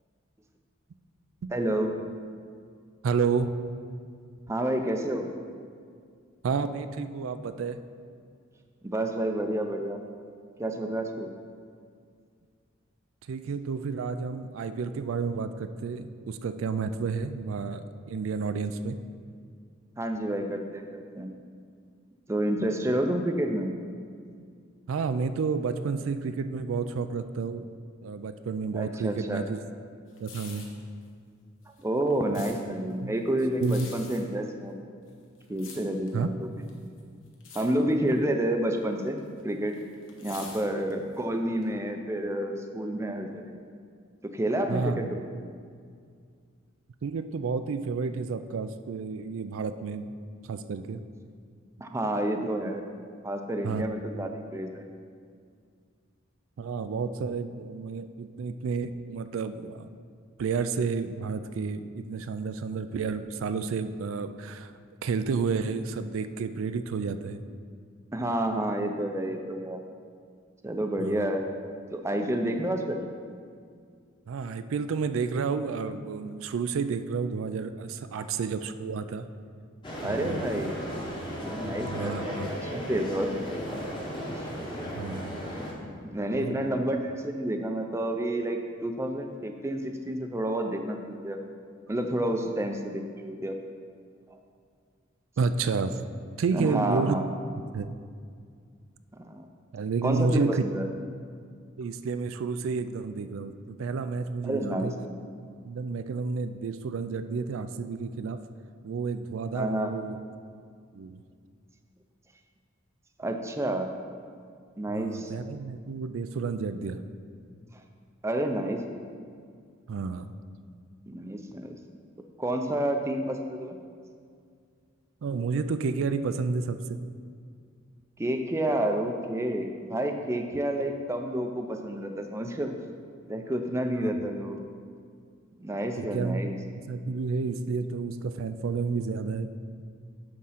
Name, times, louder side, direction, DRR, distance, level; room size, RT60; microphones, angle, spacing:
voice 1, 1.5-1.9 4.5-5.3 8.8-10.0 10.6-11.3 20.0-21.3 22.3-23.8 28.7-29.4 31.8-34.8 35.5-36.5 37.5-39.7 40.2-43.4 44.3-45.2 51.8-52.8 53.2-54.8 68.1-69.8 70.6-71.4 71.9-73.1 78.1-78.3 80.0-80.7 81.4-83.3 86.0-91.4 91.9-93.6 96.5-97.3 99.2-99.5 100.0-100.9 104.4-105.1 109.5-109.9 113.2-113.9 114.8-115.3 118.2-119.0 121.1-121.8 122.4-123.8 128.2-132.7 133.3-134.6 135.6-136.6, right 1 dB, 15° right, 4 dB, 0.5 m, -29 dB
voice 2, 3.0-3.5 6.4-7.8 13.3-19.0 24.9-27.7 28.0-29.6 30.2-30.7 32.3-32.4 33.0-33.1 33.6-33.9 36.1-36.3 44.7-45.1 47.0-50.2 50.4-51.0 53.6-53.9 56.6-59.9 60.4-64.7 65.0-67.4 71.0-71.2 74.3-79.3 80.0-80.5 81.7-82.6 84.9-85.4 86.3-86.8 95.4-96.0 96.4-97.2 97.7-98.0 99.7-100.6 101.8-104.9 105.6-108.4 108.8-110.2 110.9-111.2 114.9-117.0 119.9-120.3 125.2-127.0 134.0-134.3 136.0-136.5 136.9-139.5, right 5 dB, 75° right, 10 dB, 0.4 m, -31 dB
sound 1, 30.1-30.8 31.6-32.6 33.5-34.2 35.0-36.2 36.6-37.0 37.3-37.6 37.9-38.2 39.1-41.2 41.6-41.7, left 5 dB, 65° left, 1.2 m, -45 dB
sound 2, 79.8-85.7, equal, 25° left, 1.2 m, -35 dB
9.7 x 3.7 x 5.7 m, 2.2 s
head